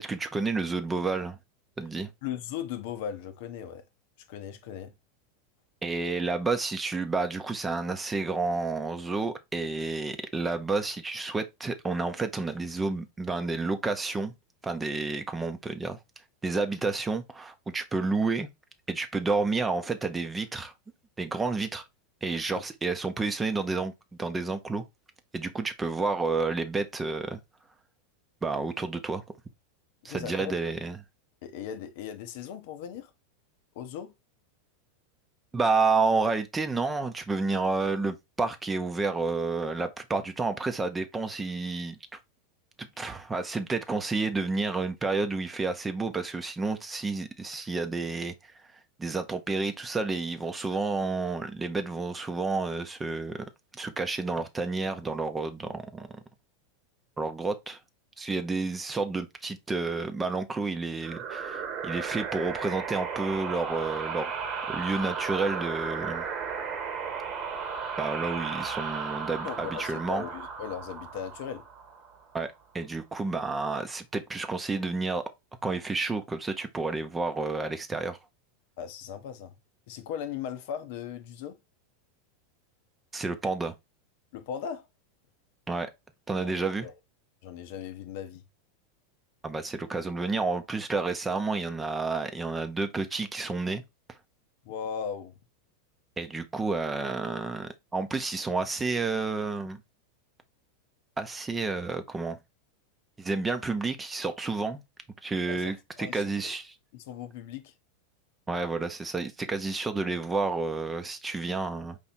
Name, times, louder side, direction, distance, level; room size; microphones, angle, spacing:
voice 1, 0.0-1.4 1.8-2.1 5.8-14.3 14.6-16.0 16.4-18.5 18.9-20.7 21.2-21.9 22.2-23.9 24.2-24.8 25.3-27.4 28.4-29.2 30.0-31.0 35.5-42.0 42.8-53.4 53.7-56.1 57.2-57.8 58.2-64.3 64.7-66.3 68.0-70.2 72.3-72.5 72.7-75.2 75.6-78.2 83.1-83.7 85.7-85.9 86.3-86.9 89.4-93.8 96.2-99.8 101.2-102.4 103.2-104.8 105.2-106.7 108.5-112.0, right 3 dB, 15° right, 0.7 m, -30 dB
voice 2, 2.2-3.8 4.2-4.9 22.5-22.6 30.0-30.6 31.4-33.1 33.7-34.1 42.9-43.1 69.4-71.7 78.8-79.5 79.9-81.6 84.3-84.9 86.4-86.5 86.8-86.9 87.4-88.4 94.6-95.3 105.5-106.5 106.9-107.7, left 8 dB, 60° left, 0.6 m, -38 dB
Creepy Wind Suction, 61.0-72.3, right 5 dB, 40° right, 1.2 m, -35 dB
4.5 x 2.7 x 4.2 m
hypercardioid pair, 90°, 0 cm